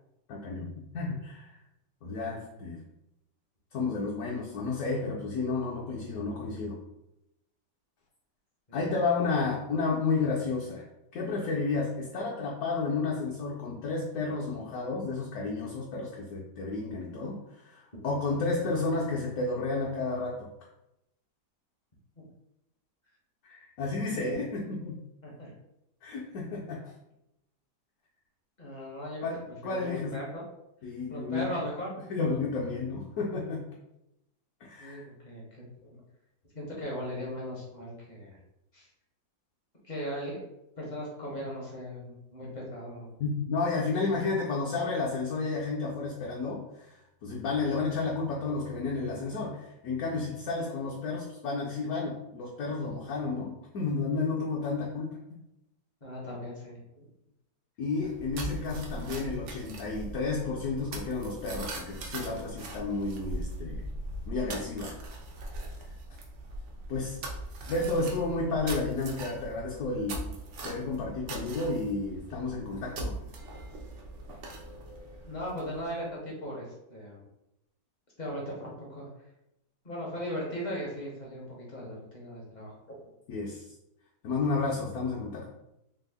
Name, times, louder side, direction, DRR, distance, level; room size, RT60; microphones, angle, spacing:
voice 1, 0.3-1.6 2.0-2.8 3.7-6.8 8.7-10.8 11.1-20.5 23.4-25.0 26.0-26.9 29.2-30.2 30.8-31.6 32.1-33.7 34.6-35.0 43.2-55.2 57.8-63.8 64.3-65.0 66.9-67.2 67.7-70.3 70.6-73.1 83.3-83.7 84.2-85.5, left 3 dB, 70° left, -3 dB, 0.9 m, -32 dB
voice 2, 25.2-25.5 28.6-29.3 29.6-30.4 31.1-31.9 34.8-35.4 35.8-36.0 36.5-38.4 38.7-38.9 39.8-40.4 40.8-43.1 56.0-57.0 75.2-76.6 76.9-77.3 78.2-79.1 79.8-83.0, equal, 45° left, -3 dB, 0.6 m, -38 dB
sound 1, 58.0-75.9, right 1 dB, 90° right, 0.6 m, -40 dB
3.5 x 2.0 x 3.4 m, 0.85 s
omnidirectional pair, 2.0 m